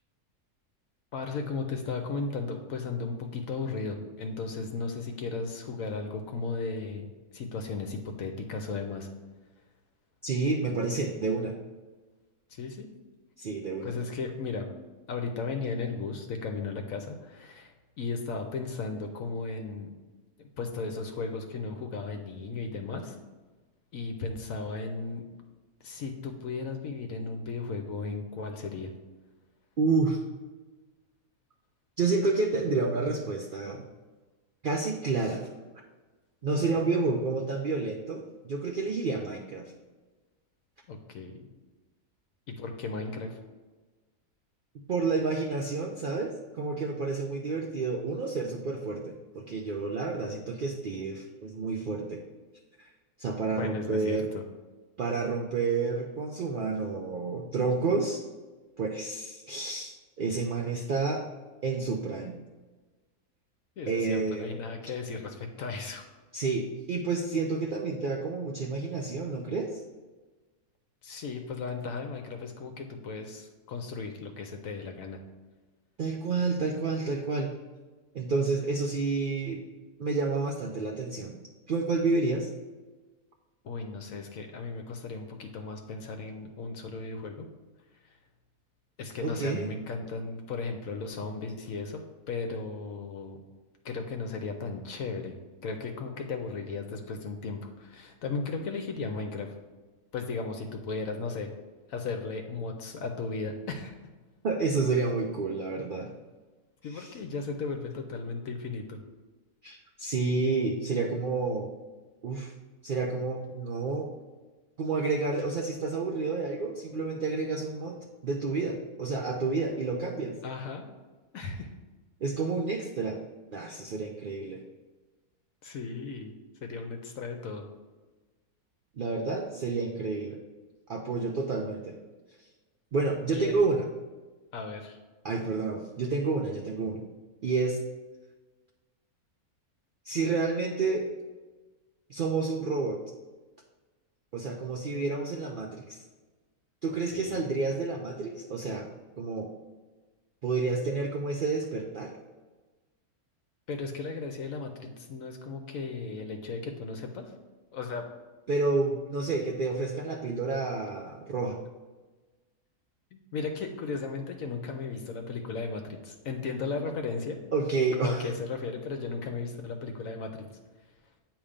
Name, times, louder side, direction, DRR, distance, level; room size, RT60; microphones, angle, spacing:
voice 1, 1.1-7.1 7.3-9.1 12.5-12.9 13.8-14.7 15.1-19.9 20.4-23.2 23.9-25.2 25.8-28.9 40.9-41.5 42.5-43.4 53.6-54.4 63.8-66.1 71.0-75.2 83.6-87.5 88.1-88.2 89.0-92.0 92.3-93.4 93.8-95.3 95.6-99.6 100.1-101.5 101.9-104.0 106.8-109.0 120.4-120.8 121.3-121.7 125.6-126.3 126.6-127.7 133.3-133.6 134.5-135.0 146.9-147.5 153.7-157.2 157.7-158.1 163.1-167.4 167.9-170.4, left 4 dB, 70° left, 4 dB, 1.0 m, -35 dB
voice 2, 10.2-11.6 13.4-13.9 29.8-30.2 32.0-33.8 34.6-35.5 36.4-39.7 44.9-52.2 52.8-52.9 53.2-54.3 55.0-58.2 58.8-61.2 61.6-62.4 63.9-64.5 66.3-69.8 76.0-77.5 78.1-79.6 80.0-81.4 81.7-82.5 89.2-89.7 104.4-106.1 106.9-107.2 109.6-111.7 112.2-112.5 112.8-114.1 114.8-118.0 118.2-120.4 122.2-123.2 123.5-124.6 129.0-130.4 130.9-131.9 132.9-133.9 135.2-137.1 137.4-137.8 140.0-141.1 142.1-143.0 144.3-146.0 146.8-148.9 149.2-149.5 150.4-152.1 158.5-161.6 167.5-168.3, right 3 dB, 75° right, 1 dB, 0.4 m, -29 dB
8.5 x 3.0 x 5.0 m, 1.3 s
omnidirectional pair, 1.6 m